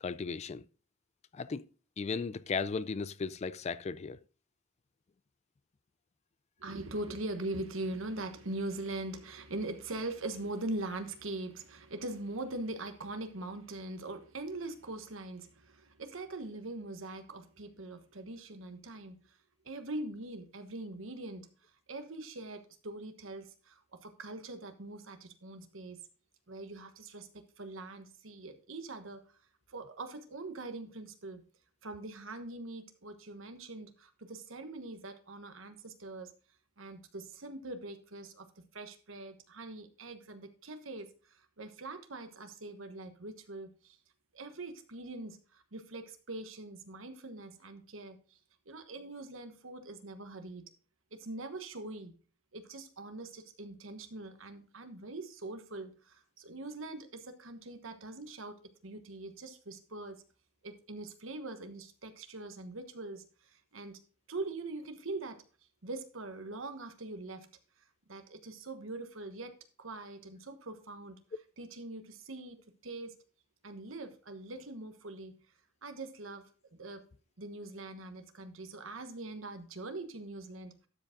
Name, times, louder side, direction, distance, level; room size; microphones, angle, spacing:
voice 1, 0.0-0.6 1.3-1.7 2.0-4.2, left 5 dB, 35° left, 0.3 m, -36 dB
voice 2, 6.6-19.4 19.6-26.0 26.5-27.3 27.6-29.2 29.7-31.4 31.8-36.3 36.8-44.0 44.3-48.4 48.7-50.6 51.1-52.1 52.5-58.6 58.8-60.2 60.6-64.0 64.3-65.4 65.8-67.5 68.1-69.5 69.8-71.2 71.6-73.1 73.6-75.3 75.8-76.4 76.8-77.0 77.4-80.9, right 2 dB, 80° right, 1.2 m, -42 dB
12.0 x 5.1 x 3.7 m
head